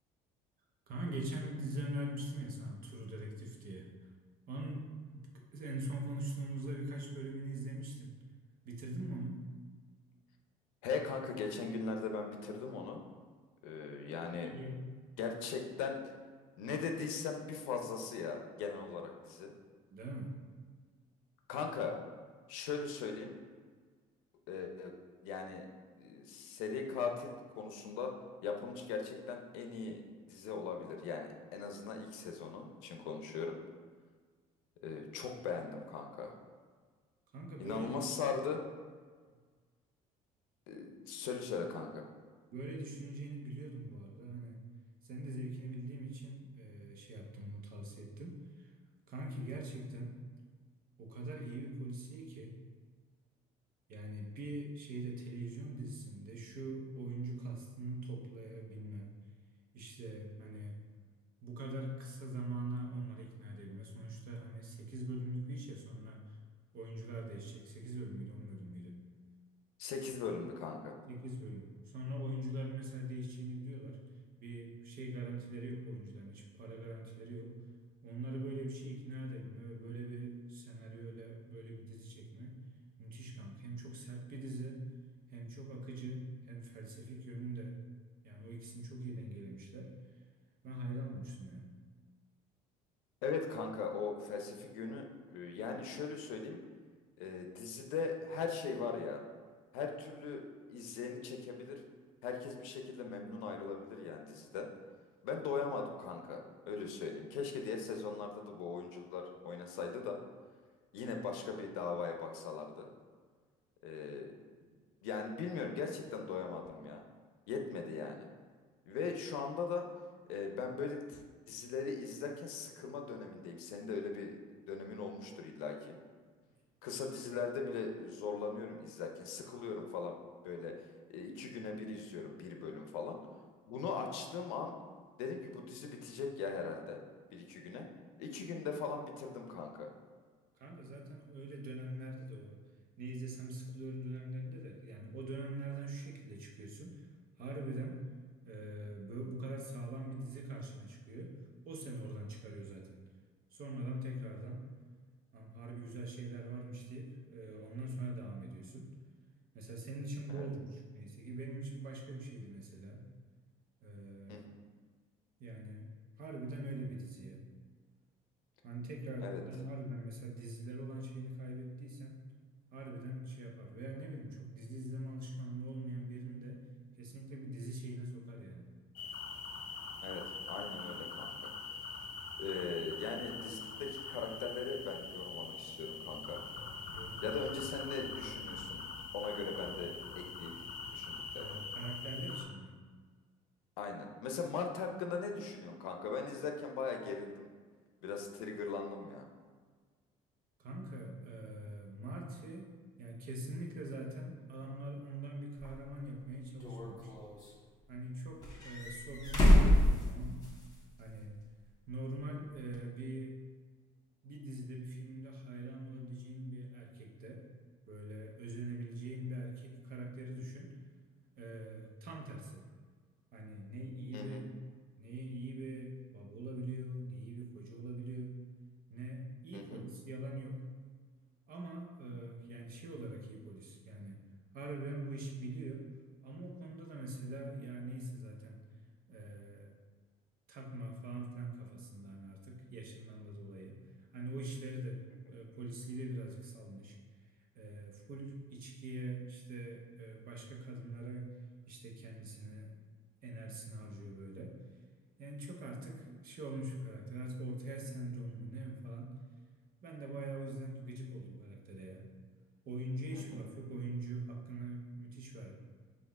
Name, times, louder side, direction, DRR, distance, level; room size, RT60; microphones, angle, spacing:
voice 1, 0.9-3.9 4.5-8.2 8.6-9.4 14.4-15.0 19.9-20.3 37.3-38.0 42.5-44.6 45.0-48.7 49.1-50.2 51.0-52.6 53.9-59.1 59.7-60.8 61.4-66.4 66.7-69.0 71.1-74.0 74.4-77.6 78.0-82.6 83.0-84.8 85.3-87.8 88.2-89.9 90.6-91.7 140.6-142.6 143.0-147.0 147.4-148.1 148.4-151.3 151.6-153.0 153.5-154.7 155.3-158.9 159.5-163.1 163.8-164.4 165.4-165.9 166.2-167.5 168.6-172.2 172.7-176.7 177.0-178.7 186.9-187.3 191.4-192.8 200.6-202.6 203.0-207.1 207.9-210.4 211.0-211.3 211.9-213.4 214.2-217.5 217.9-220.8 221.4-222.6 223.3-224.6 225.0-228.5 228.9-230.6 231.5-234.2 234.5-235.9 236.2-238.6 239.1-239.7 240.5-243.9 244.1-247.0 247.5-251.3 251.7-252.8 253.2-254.6 255.2-259.2 259.8-262.1 262.7-265.5, right 1 dB, 55° right, 1 dB, 0.9 m, -43 dB
voice 2, 10.8-13.0 13.6-14.5 15.2-16.0 16.6-19.5 21.5-22.0 22.5-23.3 24.5-24.9 25.2-25.7 26.0-28.1 28.4-30.0 30.3-33.6 34.8-36.4 37.6-38.6 40.7-42.0 69.8-70.9 93.2-96.6 97.2-99.2 99.7-100.4 100.7-101.8 102.2-104.7 105.2-110.2 110.9-112.9 113.8-114.3 115.0-117.0 117.5-118.3 118.9-119.9 120.3-124.4 124.7-125.9 126.8-130.2 130.4-130.7 131.1-133.2 133.7-134.8 135.2-137.0 137.3-137.9 138.2-139.9 160.3-160.5 164.3-164.5 169.2-169.4 180.0-181.5 182.4-186.4 187.2-188.8 189.1-190.6 190.9-191.6 193.8-197.5 198.0-199.3 224.1-224.4 229.5-229.8 263.1-263.4, left 5 dB, 85° left, 4 dB, 0.6 m, -40 dB
sound 1, 179.0-192.4, left 5 dB, 50° left, 0.7 m, -44 dB
sound 2, 205.6-205.7 206.6-207.5 208.4-210.7 211.0-211.1 212.7-212.8, left 1 dB, 20° left, 1.4 m, -27 dB
5.4 x 2.6 x 3.5 m, 1.5 s
supercardioid pair, 75°, 17 cm